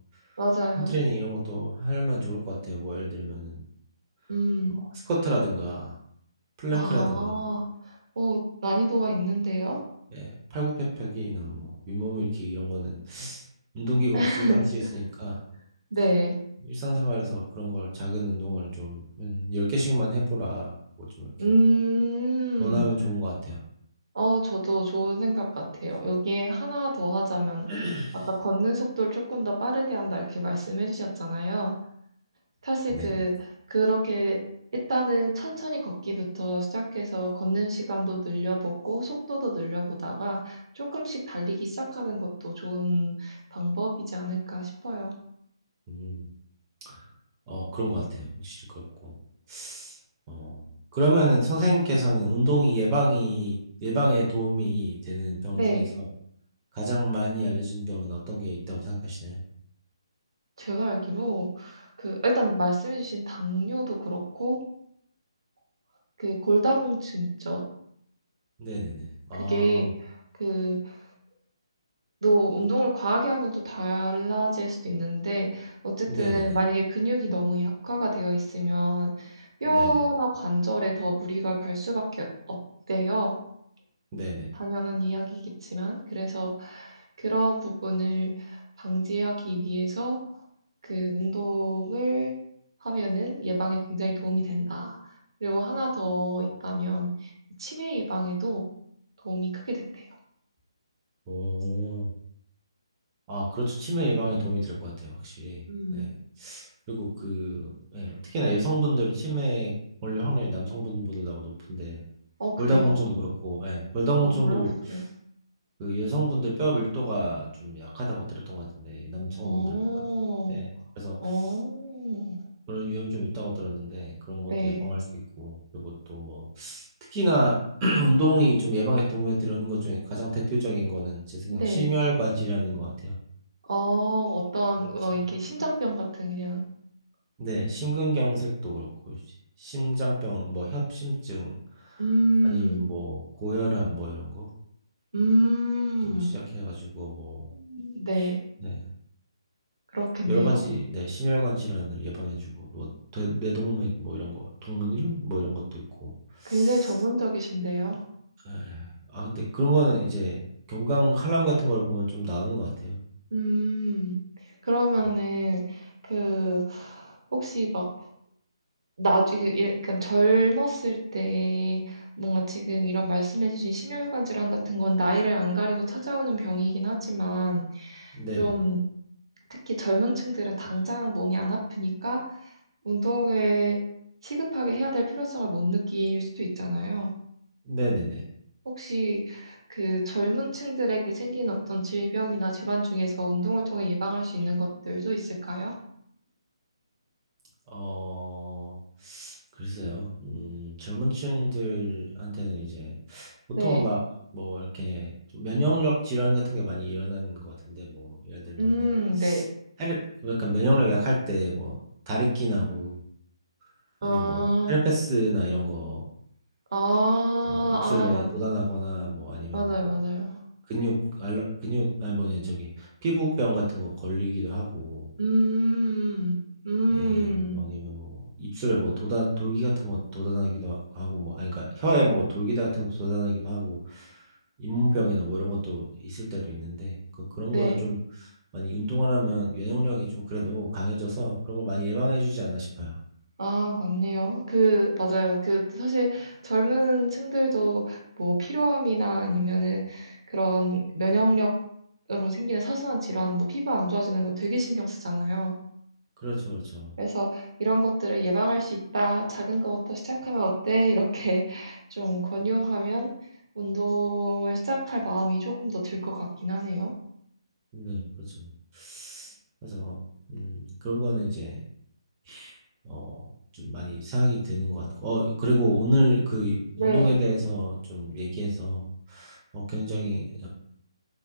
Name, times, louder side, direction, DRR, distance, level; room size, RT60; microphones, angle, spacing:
voice 1, 0.4-0.9 4.3-4.8 6.7-9.8 14.1-14.9 15.9-16.4 21.4-22.9 24.1-27.7 28.4-31.7 32.6-33.3 33.7-34.4 34.9-45.1 55.5-55.9 60.6-64.6 66.2-67.6 69.4-70.9 72.2-82.6 82.9-83.4 84.5-90.2 90.8-92.3 92.8-95.0 95.4-97.3 97.6-98.6 99.2-100.0 105.7-106.1 112.4-113.0 114.2-114.6 114.9-115.0 119.4-120.6 121.2-122.4 124.5-124.8 131.5-131.9 133.7-136.6 142.0-142.9 145.1-146.3 147.5-148.4 149.9-150.6 156.4-158.0 163.3-164.2 164.6-168.1 169.0-178.8 179.7-182.5 182.8-183.8 184.2-187.1 188.8-195.7 203.5-203.9 208.6-209.4 214.0-214.7 216.7-218.3 219.5-220.4 225.2-226.4 226.6-227.6 237.5-237.9 243.4-251.5 252.1-255.5 257.0-263.1 263.5-266.9 276.8-277.2, right 1 dB, 60° right, 0 dB, 0.8 m, -27 dB
voice 2, 0.9-3.6 5.1-5.9 6.6-7.4 10.1-13.4 13.7-15.4 16.6-20.7 21.0-21.3 22.6-23.6 27.7-28.2 32.9-33.2 45.9-46.2 46.9-47.0 47.5-48.6 49.0-49.1 49.5-50.0 50.3-50.6 50.9-56.1 56.7-59.4 68.6-69.9 76.1-76.6 79.7-80.0 84.1-84.5 101.3-102.1 103.3-105.6 105.9-106.1 106.4-109.7 110.0-112.0 112.6-115.0 115.8-120.0 120.5-120.7 121.0-121.2 122.7-125.0 125.4-133.2 137.4-139.2 139.6-141.5 141.8-142.0 142.4-144.5 146.0-147.5 148.1-148.3 148.6-148.8 150.3-156.7 158.4-163.0 178.1-178.6 187.6-188.2 197.7-198.7 199.0-204.0 204.3-208.8 209.2-209.4 209.8-211.8 212.1-213.0 214.0-214.4 214.7-216.0 217.5-219.8 220.7-225.1 226.9-234.2 234.6-242.9 256.2-256.9 267.7-268.0 268.4-268.5 268.7-269.3 269.6-270.0 270.3-271.6 272.3-272.6 272.8-273.2 273.5-280.5, right 1 dB, 25° right, -4 dB, 0.6 m, -28 dB
3.8 x 2.0 x 2.6 m, 0.69 s
figure-of-eight pair, 145°, 3 cm